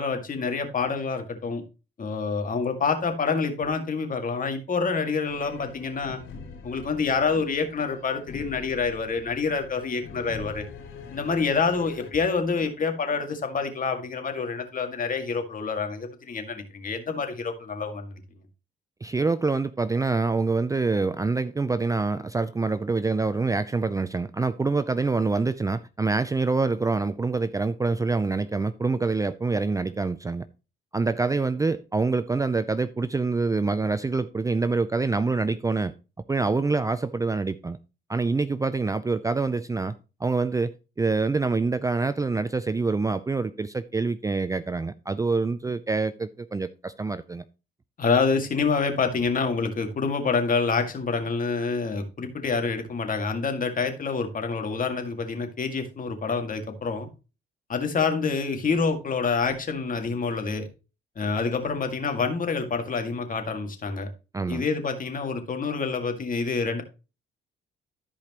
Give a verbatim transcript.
வச்சு நெறைய பாடல்களா இருக்கட்டும், அ அவங்கள பார்த்தா படங்கள் இப்ப வேணாலும் திரும்பி பார்க்கலாம். ஆனா, இப்போ வர நடிகர்கள்லாம் பார்த்தீங்கன்னா, உங்களுக்கு வந்து யாராவது ஒரு இயக்குனர் இருப்பாரு. திடீர்னு நடிகர் ஆயிருவாரு. நடிகரா இருக்கவரு இயக்குனர் ஆயிருவாரு. இந்த மாரி ஏதாவது ஒ எப்படியாவது வந்து எப்படியாவது படம் எடுத்து சம்பாதிக்கலாம் அப்படிங்கிற மாரி ஒரு எண்ணத்துல வந்து நெறைய ஹீரோக்கள் உள்ள வராங்க. இத பத்தி நீங்க என்ன நெனைக்கிறீங்க? எந்த மாரி ஹீரோக்கள் நல்லவங்கன்னு நெனைக்கிறீங்க? ஹீரோக்கள் வந்து பார்த்தீங்கன்னா, அவங்க வந்து அன்னைக்கும் பார்த்தீங்கன்னா, சரத்குமாரா இருக்கட்டும், விஜயகாந்த் அவர்களும் ஆக்ஷன் படத்துல நடிச்சாங்க. ஆனா குடும்ப கதைன்னு ஒண்ணு வந்துச்சுன்னா, நம்ம ஆக்ஷன் ஹீரோவா இருக்கிறோம். நம்ம குடும்ப கதைக்கு இறங்கக்கூடாதுன்னு சொல்லி அவங்க நெனைக்காம, குடும்ப கதையில எப்பவும் இறங்கி நடிக்க ஆரம்பிச்சாங்க. அந்த கதை வந்து அவங்களுக்கு வந்து அந்த கதை புடிச்சிருந்தது. மக ரசிகர்களுக்கு பிடிக்கும். இந்த மாரி ஒரு கதை நம்மளும் நடிக்கோணும். அப்படின்னு அவங்களே ஆசைப்பட்டு தான் நடிப்பாங்க. ஆனா இன்னைக்கு பார்த்தீங்கன்னா, அப்படி ஒரு கதை வந்துச்சுன்னா, அவங்க வந்து இத வந்து நம்ம இந்த க நேரத்தில நடிச்சா சரி வருமா? அப்படின்னு ஒரு பெருசா கேள்வி கே கேட்கறாங்க. அது வந்து கேட்கறக்கு கொஞ்சம் கஷ்டமா இருக்குங்க. அதாவது சினிமாவே பார்த்தீங்கன்னா, உங்களுக்கு குடும்ப படங்கள், ஆக்ஷன் படங்கள்னு குறிப்பிட்டு யாரும் எடுக்க மாட்டாங்க. அந்தந்த டயத்துல ஒரு படங்களோட உதாரணத்துக்கு பார்த்தீங்கன்னா, கேஜிஎஃப்னு ஒரு படம் வந்ததுக்கப்புறம், அது சார்ந்து ஹீரோக்களோட ஆக்ஷன் அதிகமா உள்ளது. அ அதுக்கப்புறம் பார்த்தீங்கன்னா, வன்முறைகள் படத்துல அதிகமா காட்ட ஆரம்பிச்சுட்டாங்க. ஆமா. இதே இது பார்த்தீங்கன்னா, ஒரு தொண்ணூறுகள்ல பாத்தீங்க இது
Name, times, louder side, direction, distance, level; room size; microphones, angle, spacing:
voice 1, 0.0-1.6 2.0-6.2 6.6-10.7 11.1-18.2 48.0-57.1 57.7-60.7 61.2-64.1 64.5-66.8, left 5 dB, 45° left, 2.0 m, -27 dB
sound 1, 5.3-12.1, left 5 dB, 80° left, 3.9 m, -43 dB
voice 2, 19.0-30.5 30.9-35.9 36.3-37.8 38.1-39.9 40.2-47.4 64.3-64.6, right 3 dB, 15° right, 0.4 m, -26 dB
14.0 x 4.9 x 3.0 m
cardioid pair, 90°, 20 cm